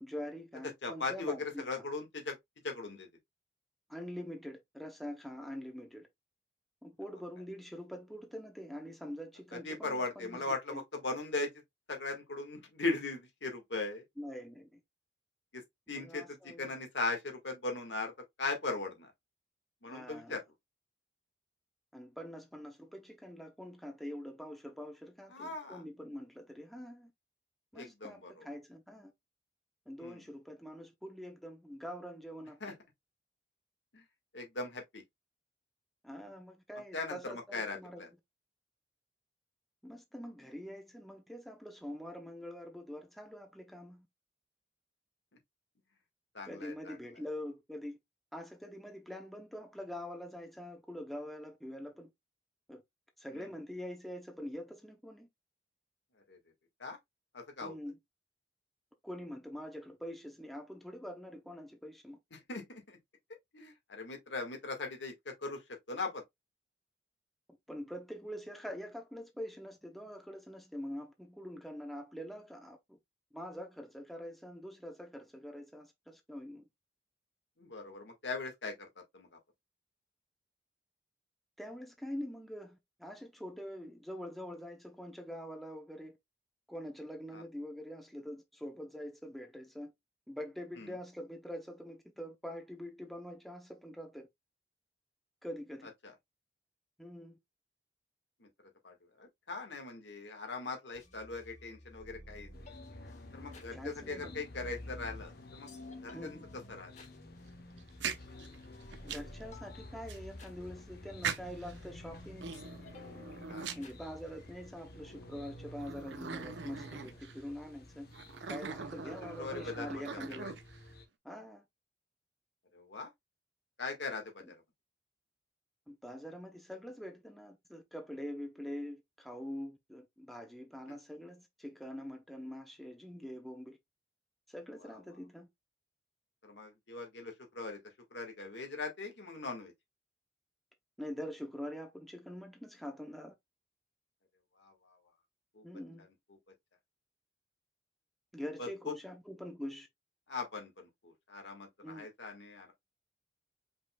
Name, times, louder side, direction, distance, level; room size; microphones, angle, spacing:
voice 1, 0.0-1.9 3.9-6.1 6.8-10.8 14.2-14.8 15.9-16.7 19.9-20.4 21.9-27.1 27.7-29.1 29.9-32.8 36.0-38.0 39.8-44.1 46.4-48.0 48.3-52.1 52.7-52.8 53.2-55.3 57.6-58.0 59.0-62.2 67.7-73.0 73.3-76.7 81.6-86.2 86.7-89.9 90.3-94.3 95.4-95.9 97.0-97.4 103.7-104.3 106.1-106.5 109.0-112.5 113.7-118.1 118.5-120.5 121.2-121.6 124.4-124.5 125.9-133.8 134.5-135.5 141.0-143.3 145.6-146.1 148.3-149.9 151.8-152.1, equal, ahead, 0.8 m, -45 dB
voice 2, 0.8-2.4 2.6-3.1 9.6-11.5 11.9-14.0 15.5-15.6 15.9-18.1 18.4-19.1 19.8-20.4 25.3-25.8 27.7-28.4 30.0-30.2 32.6-32.7 33.9-34.0 34.3-35.0 36.9-38.1 46.3-46.9 56.3-56.4 56.8-57.0 57.3-57.7 62.3-63.0 63.5-65.6 65.9-66.2 77.6-78.9 79.1-79.3 87.3-87.4 90.8-90.9 96.0-96.1 98.8-102.5 103.3-105.7 106.0-106.4 106.7-106.9 113.5-113.7 119.4-119.9 120.4-120.5 122.7-123.1 123.8-124.4 136.4-137.8 138.1-139.7 144.6-144.7 145.6-145.7 148.6-148.9 150.3-152.7, left 3 dB, 85° left, 1.7 m, -39 dB
sound 1, 100.9-114.7, left 1 dB, 40° left, 1.3 m, -52 dB
sound 2, 102.5-121.0, left 1 dB, 60° left, 1.0 m, -52 dB
sound 3, 107.8-109.4 110.1-110.2 111.2-111.8 112.4-114.5 115.1-115.2 115.8-117.4 118.1-120.9, right 6 dB, 85° right, 0.7 m, -41 dB
5.2 x 4.0 x 2.3 m
head